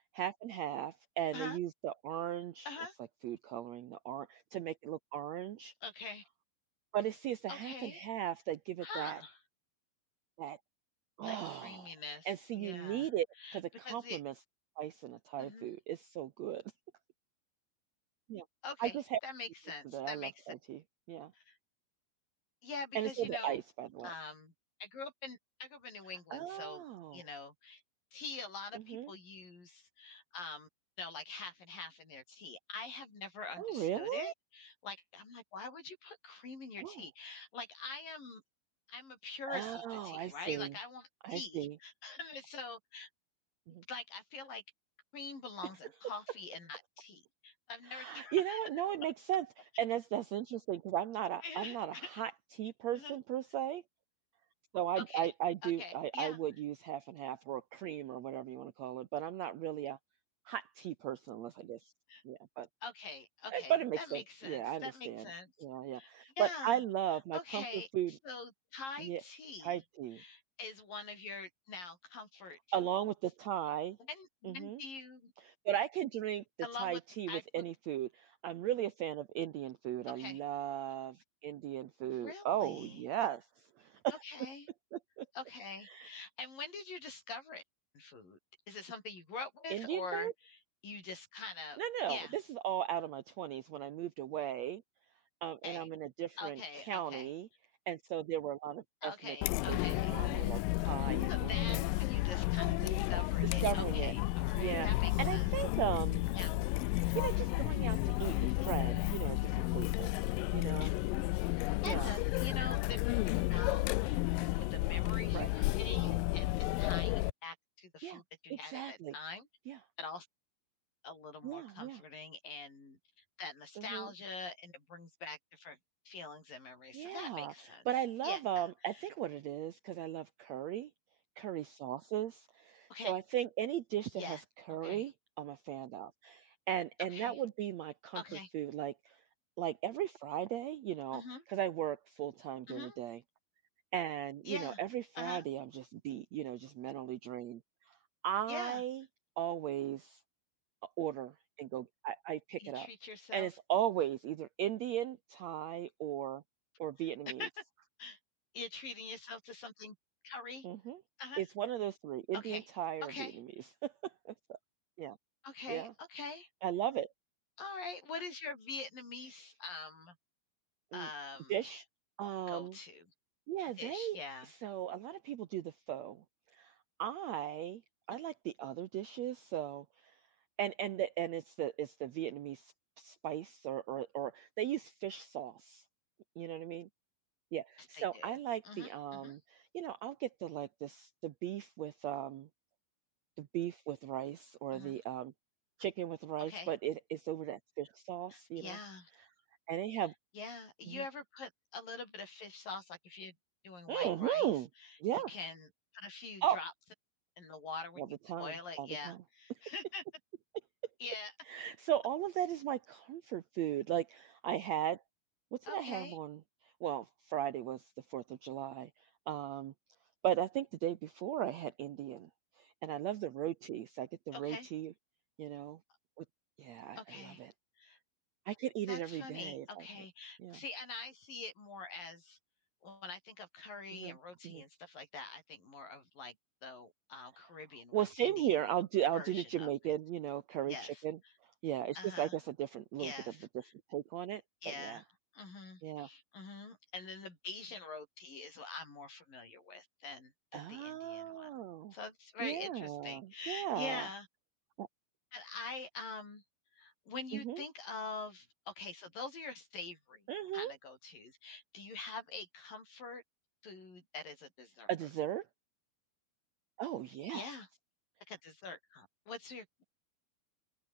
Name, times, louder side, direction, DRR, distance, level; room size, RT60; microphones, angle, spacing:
voice 1, 0.1-2.7 3.2-5.7 6.9-9.2 10.4-10.6 11.2-11.9 12.2-13.3 13.5-14.3 14.8-16.6 18.3-18.4 18.8-19.2 19.9-20.8 21.1-21.3 22.9-24.1 26.3-27.2 28.7-29.1 33.6-34.3 36.8-37.0 39.5-40.7 41.2-41.8 43.7-43.8 47.9-53.8 54.7-60.0 60.5-61.9 62.2-62.7 63.5-65.3 65.6-68.2 69.0-69.2 69.6-70.2 72.7-74.0 74.4-74.8 75.4-76.4 76.8-84.2 84.9-85.2 85.8-86.1 89.7-90.3 91.8-94.8 95.4-97.5 97.9-99.4 99.7-101.8 102.7-103.0 103.4-104.1 104.6-106.3 107.0-110.3 110.5-110.9 111.8-112.1 115.3-115.5 116.0-116.2 118.0-118.2 118.5-119.1 119.7-119.8 121.4-122.0 123.8-124.1 126.9-127.5 127.9-130.9 131.4-134.4 134.7-138.2 138.5-139.2 139.6-141.2 141.5-143.2 143.9-147.6 147.9-148.0 148.2-149.0 149.4-150.2 151.0-152.9 153.3-156.4 156.8-157.5 160.6-161.0 161.4-164.1 164.5-164.6 165.0-165.2 165.7-165.9 166.6-167.1 169.3-169.5 170.9-171.1 171.5-171.8 172.2-172.8 173.5-174.2 174.4-176.2 176.5-176.7 177.0-177.8 178.1-180.1 180.6-185.8 186.4-186.9 187.5-192.5 193.4-195.3 195.8-198.8 199.7-200.1 200.9-201.0 203.9-204.7 205.0-205.3 206.4-206.6 208.0-209.2 211.5-215.0 215.5-216.4 216.8-219.7 220.2-222.3 222.6-224.9 225.4-225.8 226.2-226.3 226.6-227.5 228.5-229.8 230.4-230.6 233.9-234.2 234.4-234.6 237.9-241.2 241.6-243.3 243.9-244.4 244.7-245.0 245.8-246.1 250.5-251.9 252.4-254.1 254.8-254.9 257.3-257.6 260.3-260.7 264.9-265.4 266.8-267.5, right 12 dB, 75° right, 1.6 m, -37 dB
voice 2, 5.8-6.2 7.5-8.1 8.8-9.4 11.3-12.3 12.6-13.1 13.4-13.6 13.8-14.2 15.4-15.7 18.6-19.0 19.2-20.5 21.3-21.6 22.6-23.6 24.0-24.5 24.8-26.8 27.1-27.8 28.1-30.7 31.0-38.4 38.9-43.1 43.9-44.6 45.1-48.6 51.4-51.8 52.9-53.2 55.0-55.3 55.6-56.4 62.1-62.2 62.8-65.5 65.9-66.1 66.4-66.8 67.3-67.9 68.2-69.8 70.1-72.6 73.6-73.7 74.1-75.3 76.6-77.0 77.3-77.4 80.1-80.4 82.0-83.0 84.2-84.7 85.3-87.6 87.9-88.4 88.7-90.6 90.8-91.8 92.1-92.3 95.6-95.9 96.4-97.3 99.0-100.1 101.3-105.5 106.3-106.6 110.8-111.0 111.8-114.2 114.5-119.5 120.0-120.3 121.0-123.0 123.4-125.8 126.1-127.8 128.2-129.0 132.9-133.2 134.2-134.4 134.8-135.1 137.1-137.4 138.1-138.5 141.1-141.4 142.7-143.0 144.5-144.8 145.2-145.5 148.5-148.8 152.6-153.5 157.0-157.5 158.0-158.2 158.5-160.0 160.2-160.7 161.2-161.4 162.3-162.7 163.0-163.4 165.4-166.5 167.6-170.2 170.9-171.5 172.5-173.1 173.8-174.5 187.8-188.4 188.6-189.4 194.7-195.0 196.5-196.7 198.3-199.1 200.3-203.3 203.6-204.5 204.8-205.7 205.9-206.7 207.4-210.0 211.0-211.3 215.7-216.2 224.3-224.7 227.0-227.4 227.8-228.0 228.9-232.4 232.8-236.4 236.6-238.5 239.1-239.9 240.6-241.0 242.0-242.4 243.0-243.7 244.6-245.0 245.3-251.5 251.9-254.3 255.3-256.4 256.8-260.2 260.5-263.2 263.6-264.9 267.3-267.7 268.3-269.8, left 4 dB, 65° left, 9.6 m, -45 dB
Chatter, 99.4-117.3, left 21 dB, 80° left, 2.1 m, -32 dB
open air
omnidirectional pair, 4.2 m